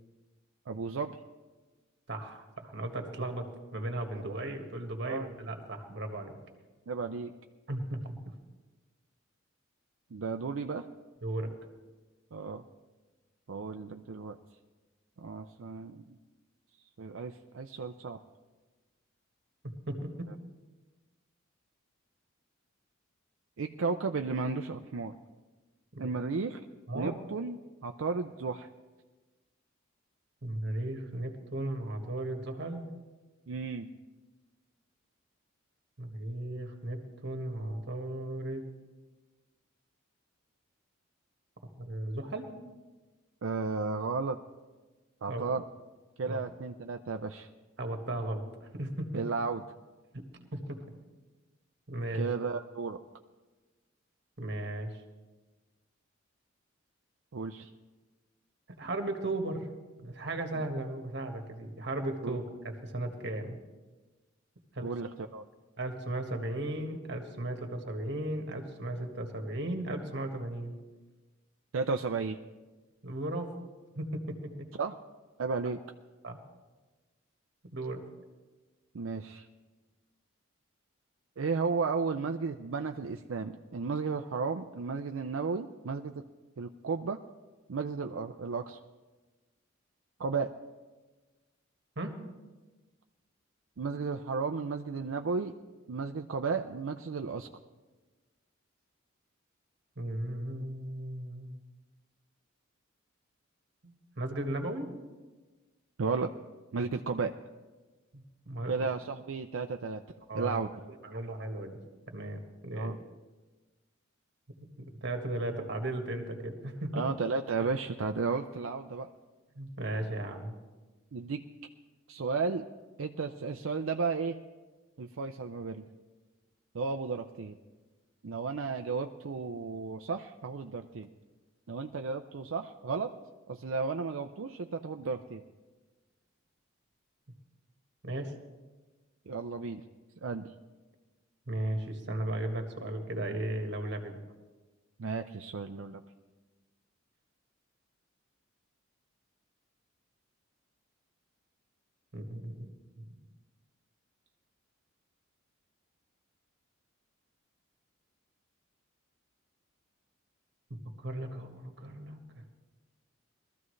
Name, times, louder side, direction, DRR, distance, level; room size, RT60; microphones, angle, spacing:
voice 1, 0.7-1.2 4.2-4.4 5.0-5.3 6.9-7.3 10.1-10.9 12.3-12.6 13.5-14.4 15.2-16.0 17.0-18.2 23.6-25.2 26.0-26.7 26.9-27.6 27.8-28.7 33.5-33.9 43.4-44.4 45.2-45.6 46.2-47.5 49.1-49.6 52.1-53.0 57.3-57.7 60.5-60.6 62.2-62.4 64.8-65.4 71.7-72.4 74.8-75.0 75.4-75.8 78.9-79.5 81.4-86.2 86.6-87.2 87.7-88.8 90.2-90.5 93.8-95.5 95.9-97.5 106.0-106.3 106.7-107.3 108.7-110.0 110.3-110.7 112.7-113.0 116.9-119.1 121.1-121.4 122.1-122.7 123.0-124.4 125.0-125.9 126.7-127.6 128.2-131.1 131.7-133.1 133.5-135.4 139.3-139.8 140.2-140.5 145.0-146.0, right 4 dB, 80° right, 5 dB, 0.5 m, -34 dB
voice 2, 2.1-6.4 7.7-8.2 11.2-11.5 19.9-20.3 25.9-26.0 26.9-27.1 30.4-32.9 36.0-38.7 41.8-42.5 45.3-45.4 46.2-46.4 47.8-49.1 50.1-50.2 50.5-50.8 51.9-52.3 54.4-54.9 58.7-59.7 60.0-62.4 62.8-63.6 64.7-64.9 65.8-70.7 73.0-73.5 73.9-74.4 76.2-76.4 77.6-78.0 92.0-92.2 100.0-101.6 103.8-104.9 108.1-108.7 110.3-110.5 111.0-111.8 112.1-112.9 114.6-117.0 119.5-120.5 138.0-138.3 141.5-144.2 152.1-152.7 153.0-153.1 160.7-160.8 161.0-162.2, right 1 dB, 55° right, 4 dB, 1.6 m, -36 dB
21.5 x 14.0 x 3.2 m, 1.2 s
head